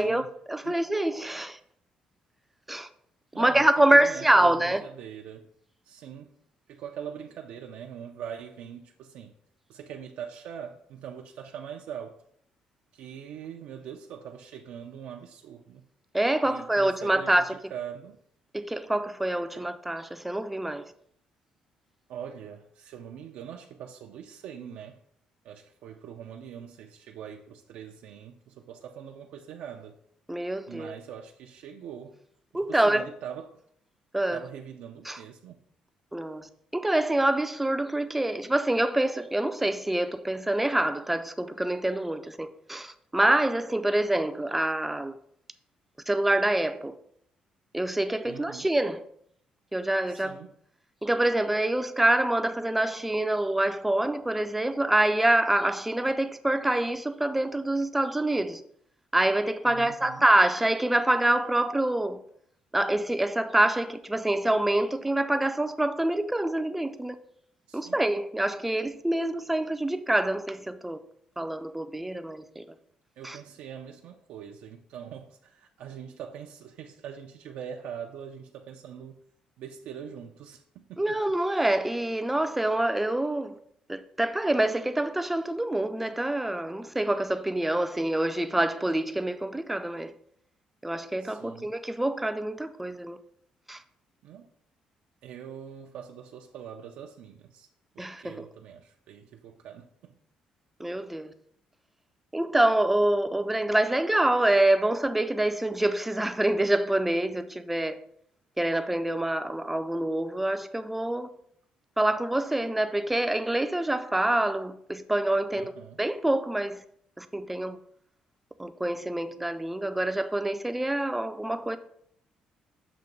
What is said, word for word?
Eu, eu falei, gente, uma guerra É aquela comercial, né? brincadeira. Sim, ficou aquela brincadeira, né? Um vai e vem, tipo assim, você quer me taxar? Então eu vou te taxar mais alto. Que, meu Deus do céu, tava chegando um absurdo. É, qual que E foi a isso é última taxa que, prejudicado. e que- qual que foi a última taxa? Assim, eu não vi mais. Olha, se eu não me engano, acho que passou dos cem, né? Eu acho que foi pro rumo ali, eu não sei se chegou aí pros trezentos, eu posso estar falando alguma coisa errada. Meu Deus. Mas eu acho que chegou. Tipo Então, assim, né? ele tava, tava Ah, revidando mesmo. nossa. Então, assim, é um absurdo porque, tipo assim, eu penso, eu não sei se eu tô pensando errado, tá? Desculpa que eu não entendo muito, assim. Mas, assim, por exemplo, a, o celular da Apple, eu sei que é feito na Uhum. China. Eu já, eu já... Sim. Então, por exemplo, aí os caras mandam fazer na China o iPhone, por exemplo, aí a, a a China vai ter que exportar isso pra dentro dos Estados Unidos. Aí vai ter que pagar essa Uhum. taxa. Aí quem vai pagar é o próprio. ah, Esse, essa taxa, aí que, tipo assim, esse aumento, quem vai pagar são os próprios americanos ali dentro, né? Não Sim. sei. Eu acho que eles mesmos saem prejudicados. Eu não sei se eu tô falando bobeira, mas sei lá. Eu pensei a mesma coisa. Então, a gente tá pensando, se a gente tiver errado, a gente tá pensando besteira juntos. Não, não é. E, nossa, eu, eu até parei, mas sei que ele tava taxando todo mundo, né? Tá, não sei qual que é a sua opinião, assim, hoje falar de política é meio complicado, mas eu acho que ele tá um Sim. pouquinho equivocado em muita coisa, né? Não, eu faço das suas palavras as minhas. Porque eu também acho bem equivocado. Meu Deus. Então, ô, ô Brenda, mas legal, é bom saber que daí se um dia eu precisar aprender japonês, eu tiver querendo aprender uma, uma- algo novo, eu acho que eu vou falar com você, né? Porque inglês eu já falo, espanhol eu entendo Aham. bem pouco, mas assim, tenho um conhecimento da língua. Agora, japonês seria alguma coisa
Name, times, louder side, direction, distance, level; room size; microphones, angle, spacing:
voice 1, 0.0-1.6 2.7-2.9 3.3-4.8 16.1-17.5 18.5-20.8 30.3-30.9 32.5-33.1 34.1-34.4 35.1-35.2 36.1-45.2 46.1-47.0 47.7-49.0 49.7-50.4 51.0-58.6 59.1-62.2 62.7-67.2 67.7-71.0 71.4-72.6 73.2-73.4 81.0-83.6 83.9-90.1 90.8-93.2 93.7-93.8 98.0-98.5 100.8-101.3 102.3-108.0 108.6-111.3 112.0-115.7 116.0-116.8 117.2-117.8 118.6-121.8, right 1 dB, 5° right, 0.3 m, -26 dB
voice 2, 3.3-3.6 3.9-5.5 5.8-6.3 6.7-9.3 9.7-12.2 12.9-15.9 16.4-18.2 19.5-19.6 22.1-25.0 25.4-30.0 30.7-32.2 32.7-33.6 34.3-35.6 48.2-48.7 50.1-50.5 59.7-60.2 67.7-68.0 73.2-79.2 79.6-81.2 91.2-91.7 94.2-94.5 95.2-97.7 97.9-100.2 115.5-116.0, right 8 dB, 80° right, 0.4 m, -42 dB
6.8 x 3.0 x 5.1 m
cardioid pair, 150°, 2 cm